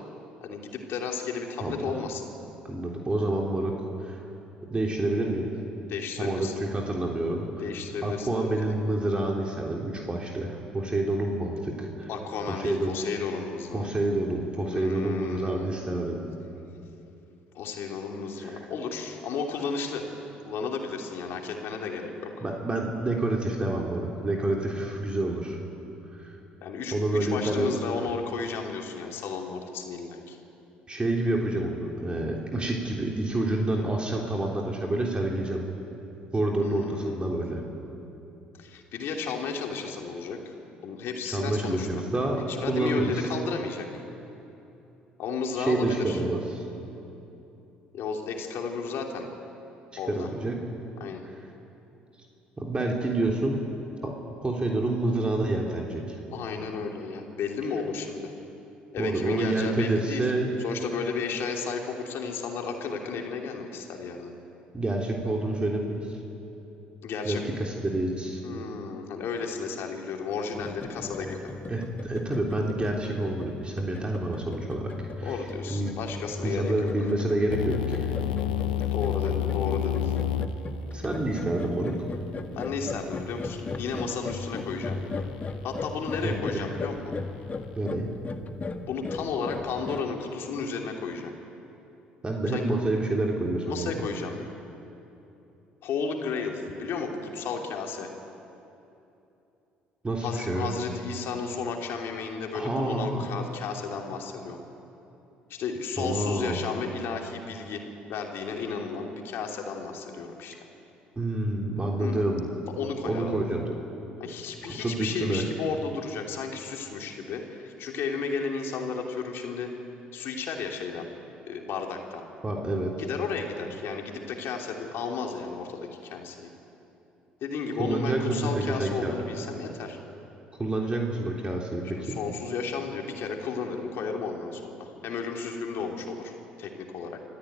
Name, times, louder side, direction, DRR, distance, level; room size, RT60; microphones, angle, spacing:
voice 1, 0.4-2.2 5.9-6.5 7.6-8.7 12.1-13.9 14.7-15.7 17.5-20.0 20.5-22.4 26.6-30.4 36.5-37.3 38.6-40.5 40.8-42.0 42.5-44.0 45.2-46.2 47.9-49.3 50.0-50.3 51.0-51.3 56.3-58.3 58.9-60.3 60.6-64.3 67.0-67.4 68.4-71.4 75.2-76.9 78.9-80.1 82.5-85.3 85.6-87.1 88.9-91.3 92.5-92.7 93.7-94.5 95.8-98.1 100.2-104.6 105.5-107.8 108.1-110.5 112.0-112.1 112.8-113.4 114.2-119.7 120.1-121.1 121.5-122.2 123.0-126.5 127.4-130.0 132.0-137.2, left 5 dB, 60° left, 2 dB, 2.9 m, -33 dB
voice 2, 1.6-1.9 2.6-4.2 4.7-5.5 6.2-7.5 8.0-12.1 12.5-12.9 13.7-16.2 18.4-18.6 22.4-25.6 26.1-26.4 26.9-27.7 30.9-35.7 36.3-37.6 41.2-43.2 45.6-46.6 50.1-50.6 52.6-53.6 54.0-54.1 54.4-56.1 59.0-60.5 64.7-66.1 67.2-68.4 71.7-75.4 75.7-75.9 76.4-78.1 80.9-82.0 86.2-86.6 87.7-88.1 92.2-93.9 100.0-100.8 102.5-103.3 106.0-106.6 111.1-112.5 113.0-113.6 114.6-115.4 122.4-122.9 127.8-129.2 130.6-132.2, right 2 dB, 25° right, -1 dB, 3.5 m, -28 dB
sound 1, 70.5-90.0, left 3 dB, 35° left, 1.6 m, -38 dB
sound 2, 77.5-83.4, left 10 dB, 85° left, 0.7 m, -30 dB
26.5 x 13.5 x 9.4 m, 2.9 s
hypercardioid pair, 55°, 4 cm